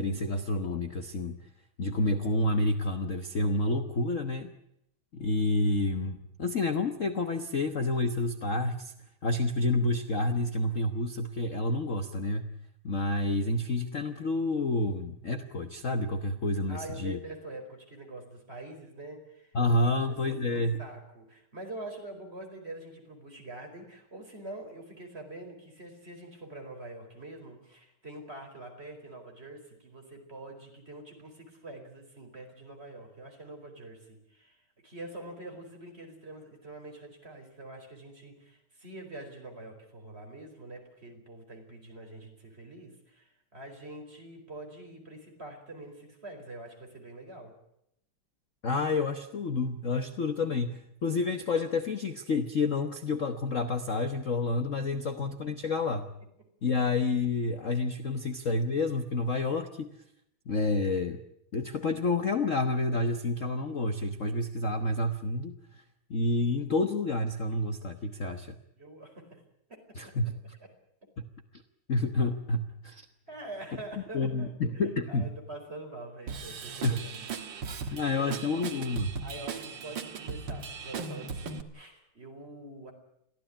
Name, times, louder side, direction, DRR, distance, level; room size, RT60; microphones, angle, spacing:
voice 1, 0.0-1.5 1.8-4.5 5.1-8.9 9.2-12.5 12.8-17.2 19.5-20.8 48.6-56.1 56.6-60.0 60.5-61.2 61.5-65.8 66.1-68.5 69.9-70.4 71.5-71.6 71.9-73.0 74.1-75.3 76.8-77.0 77.9-79.1, left 2 dB, 45° left, 8 dB, 1.3 m, -29 dB
voice 2, 16.7-19.5 19.8-34.6 34.8-47.5 68.8-69.4 69.7-70.1 73.3-74.8 75.1-77.3 77.6-78.1 78.4-78.8 79.2-82.9, right 2 dB, 30° right, 3 dB, 5.0 m, -45 dB
Drum kit / Drum, 76.3-81.6, right 5 dB, 60° right, 2.1 m, -38 dB
23.0 x 15.5 x 9.9 m, 0.75 s
omnidirectional pair, 2.3 m